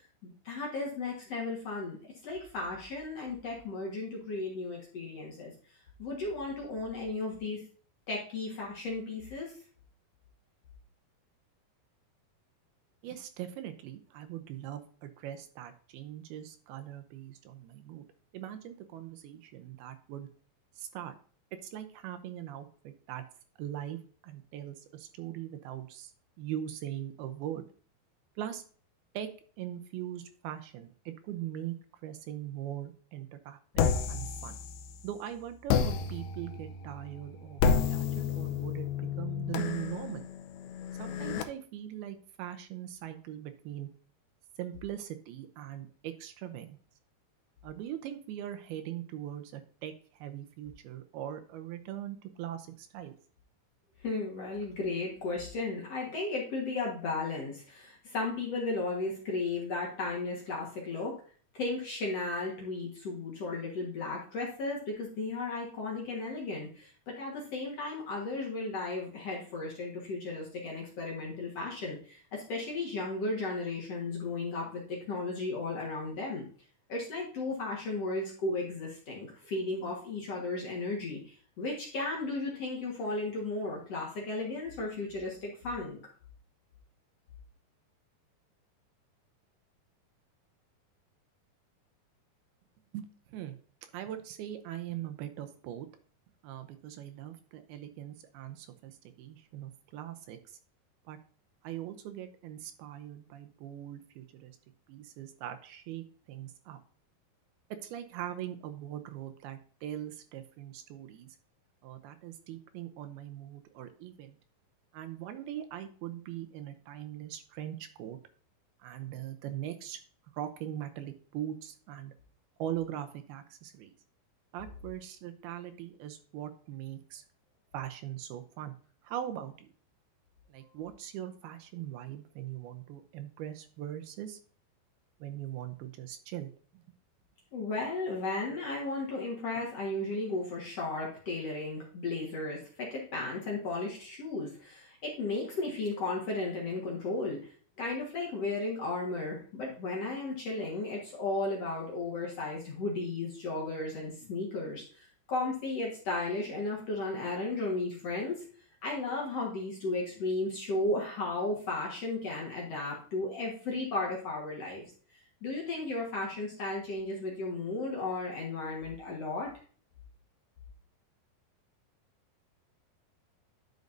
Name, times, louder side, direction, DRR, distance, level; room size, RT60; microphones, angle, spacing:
voice 1, 0.2-5.5 6.0-7.6 8.1-9.5 54.0-61.2 61.5-76.5 76.9-86.0 137.5-147.5 147.8-158.4 158.8-164.8 165.4-169.5, left 3 dB, 50° left, -2 dB, 2.1 m, -35 dB
voice 2, 13.0-18.0 18.3-20.3 20.7-21.1 21.6-23.2 23.6-24.0 24.2-26.1 26.4-27.6 28.4-28.6 29.1-29.3 29.6-31.8 32.0-34.6 35.0-37.6 37.9-40.3 41.0-43.9 44.6-46.8 47.6-53.1 92.9-93.6 93.9-95.9 96.4-100.6 101.1-101.2 101.6-104.5 104.9-106.8 107.7-111.4 111.8-114.4 114.9-118.2 118.8-120.0 120.3-122.1 122.6-123.9 124.5-127.2 127.7-128.8 129.0-129.7 130.5-134.4 135.2-136.8, right 11 dB, 80° right, 8 dB, 2.6 m, -41 dB
sound 1, 33.8-35.1 35.7-41.4, left 6 dB, 80° left, 2.6 m, -31 dB
10.5 x 6.3 x 2.6 m, 0.43 s
omnidirectional pair, 4.6 m